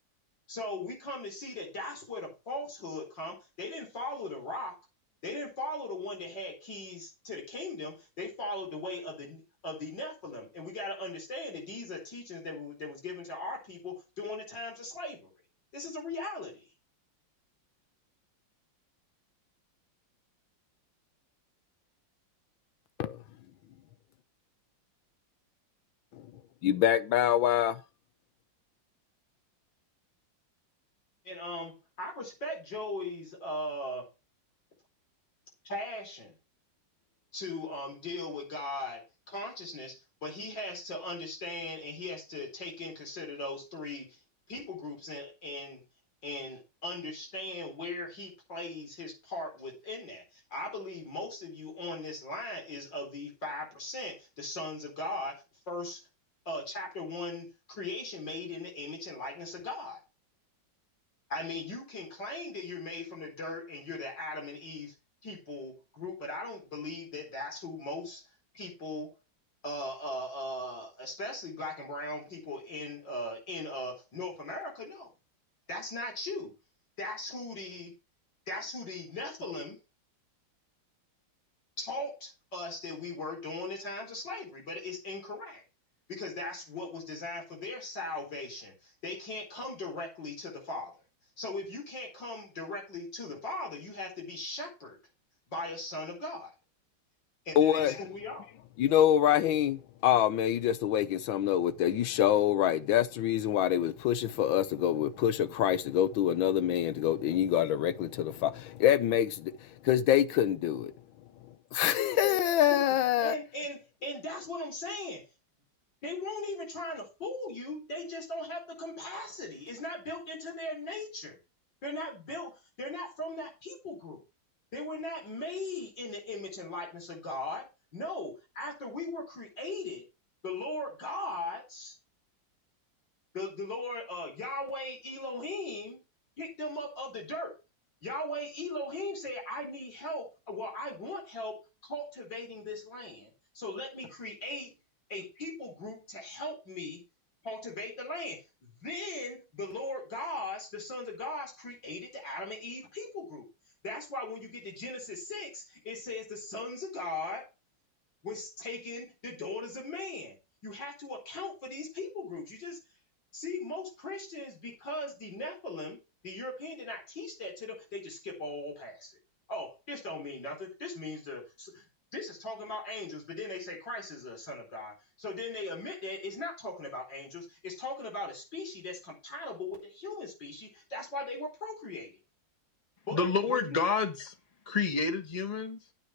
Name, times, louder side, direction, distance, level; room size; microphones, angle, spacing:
voice 1, 0.5-4.8 5.2-15.3 15.7-16.6 31.2-34.1 35.6-36.3 37.3-39.9 40.2-44.2 44.5-45.8 46.2-56.0 56.5-60.0 61.3-64.9 65.2-68.2 68.5-69.1 69.6-75.1 75.7-76.5 77.0-77.9 78.5-79.8 81.8-85.6 86.1-91.0 91.4-95.0 95.5-96.5 97.5-98.5 113.2-115.2 116.0-121.4 121.8-124.2 124.7-130.0 130.4-131.9 133.3-136.0 136.4-137.5 138.0-144.7 145.1-147.0 147.4-153.5 153.8-157.5 158.2-160.4 160.6-162.8 163.3-166.0 166.2-169.1 169.5-182.1 183.1-183.8, left 2 dB, 65° left, 5.1 m, -39 dB
voice 2, 26.6-27.8 97.6-97.9 98.8-109.5 109.8-110.9 111.7-113.4, left 11 dB, 90° left, 1.5 m, -26 dB
voice 3, 183.1-184.3 184.7-185.8, left 4 dB, 20° left, 1.3 m, -29 dB
9.0 x 8.7 x 4.6 m
omnidirectional pair, 2.1 m